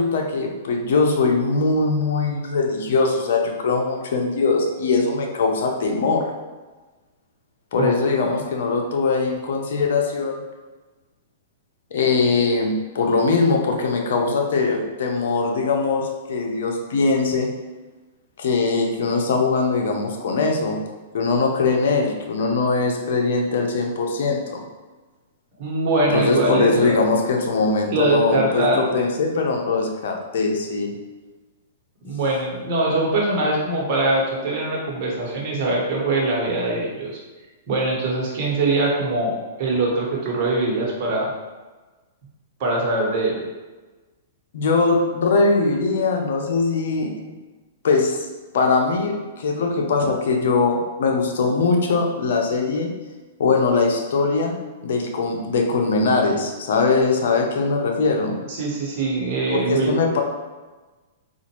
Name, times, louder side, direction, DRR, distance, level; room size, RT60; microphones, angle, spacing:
voice 1, 0.0-6.3 7.7-10.4 11.9-17.5 18.4-20.8 21.1-24.6 26.1-30.9 44.5-47.1 47.8-48.2 48.5-52.9 53.4-54.5 54.8-58.4 59.5-60.2, left 4 dB, 65° left, 2 dB, 0.6 m, -21 dB
voice 2, 7.8-8.3 25.6-27.0 27.9-29.0 32.0-37.2 37.7-41.3 42.6-43.4 58.5-59.9, right 2 dB, 45° right, -3 dB, 1.2 m, -22 dB
3.9 x 2.4 x 3.0 m, 1.2 s
hypercardioid pair, 120°, 0 cm